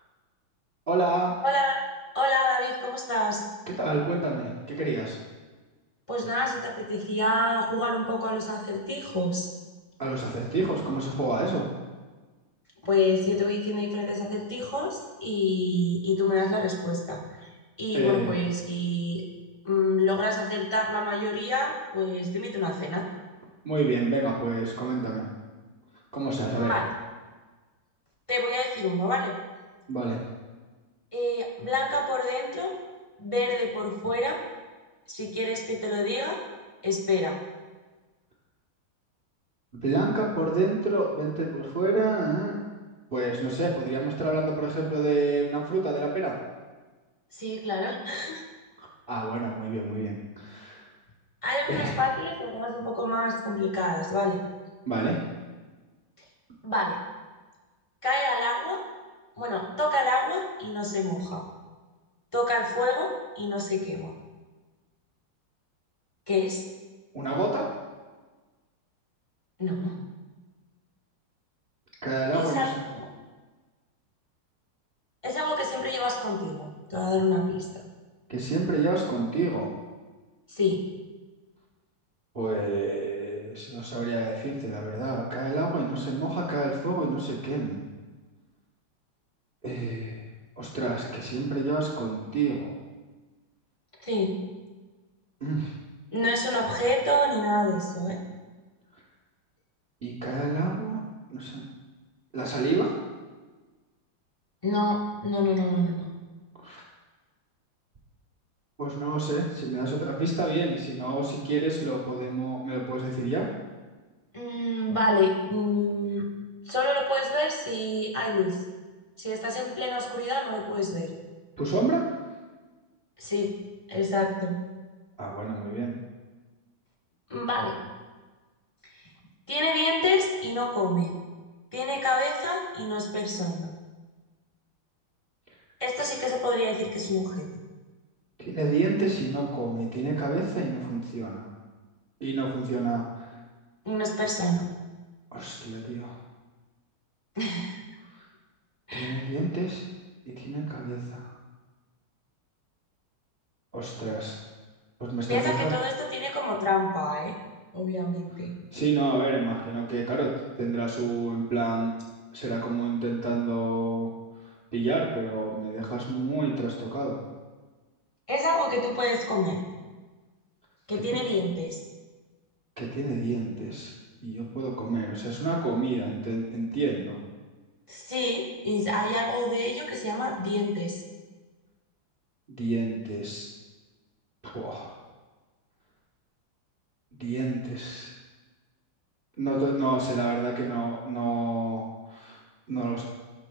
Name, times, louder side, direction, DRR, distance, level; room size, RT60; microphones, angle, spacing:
voice 1, 0.9-1.3 3.8-5.2 10.0-11.7 17.9-18.4 23.6-25.2 26.1-26.7 29.9-30.2 39.8-42.5 43.1-46.3 48.8-50.9 51.7-52.0 54.9-55.2 67.1-67.6 72.0-72.8 78.3-79.7 82.3-87.8 89.6-90.2 90.6-92.7 95.4-95.7 100.0-101.0 101.3-101.6 102.3-102.9 106.6-106.8 108.8-113.5 121.6-122.0 125.2-125.9 138.4-141.5 142.2-143.3 145.3-146.2 148.1-148.3 148.9-149.8 150.4-151.2 153.7-154.4 155.0-155.7 158.7-160.3 160.6-161.9 162.3-164.1 164.4-167.2 171.1-171.2 172.8-173.9 174.2-177.2 182.5-183.5 184.4-184.9 187.1-188.1 189.4-192.4 192.7-193.0, right 3 dB, 35° right, -3 dB, 1.1 m, -29 dB
voice 2, 1.4-1.8 2.1-3.4 6.1-9.5 12.8-17.5 17.8-19.2 19.6-23.0 26.5-26.8 28.3-29.4 31.1-32.7 33.2-34.4 35.1-36.4 36.8-37.4 47.4-48.4 51.4-54.4 56.6-57.0 58.0-58.8 59.4-61.4 62.3-63.1 63.3-64.1 66.3-66.6 69.6-70.0 72.3-73.0 75.2-77.7 80.5-80.8 94.0-94.3 96.1-98.2 104.6-106.1 114.3-116.2 116.6-118.6 119.2-121.1 123.2-123.5 123.9-124.6 127.3-127.7 129.5-131.2 131.7-133.7 135.8-137.5 143.8-144.7 147.3-147.8 148.9-149.2 155.3-157.3 157.7-158.5 168.3-169.6 170.9-171.8 177.9-181.0, left 2 dB, 20° left, -3 dB, 1.0 m, -27 dB
17.5 x 6.0 x 2.3 m, 1.3 s
omnidirectional pair, 2.3 m